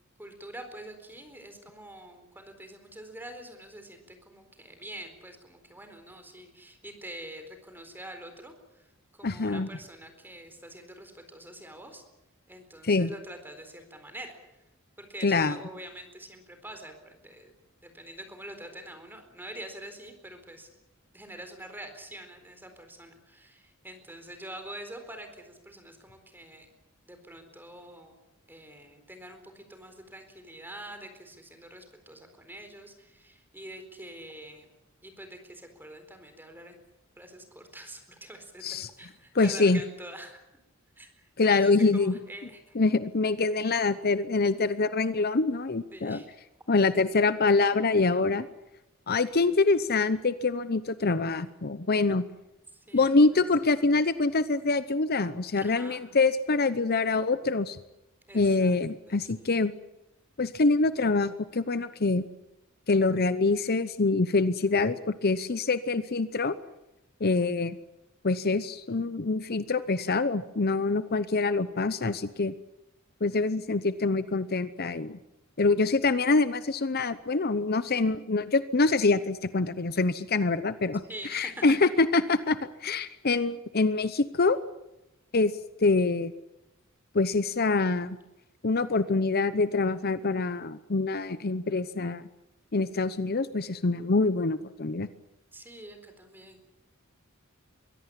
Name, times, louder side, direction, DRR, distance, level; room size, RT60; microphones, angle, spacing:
voice 1, 0.2-12.0 12.5-14.4 15.0-17.5 17.8-20.7 21.1-26.7 27.0-28.1 28.5-34.7 35.0-36.8 37.2-40.6 41.0-42.7 45.9-46.3 52.7-53.7 55.6-56.0 58.3-59.5 81.1-81.6 95.5-96.6, right 1 dB, 10° right, 6 dB, 4.1 m, -46 dB
voice 2, 9.2-9.7 12.8-13.1 15.2-15.6 38.6-38.9 39.4-39.8 41.4-42.2 42.8-46.2 46.7-48.5 49.1-52.2 52.9-57.8 58.3-59.7 60.4-62.2 62.9-66.5 67.2-67.8 68.2-72.5 73.2-75.2 75.6-81.0 81.3-84.6 85.3-86.3 87.1-88.2 88.6-92.2 92.7-95.1, left 3 dB, 50° left, 13 dB, 0.8 m, -25 dB
23.5 x 17.0 x 9.9 m, 0.91 s
head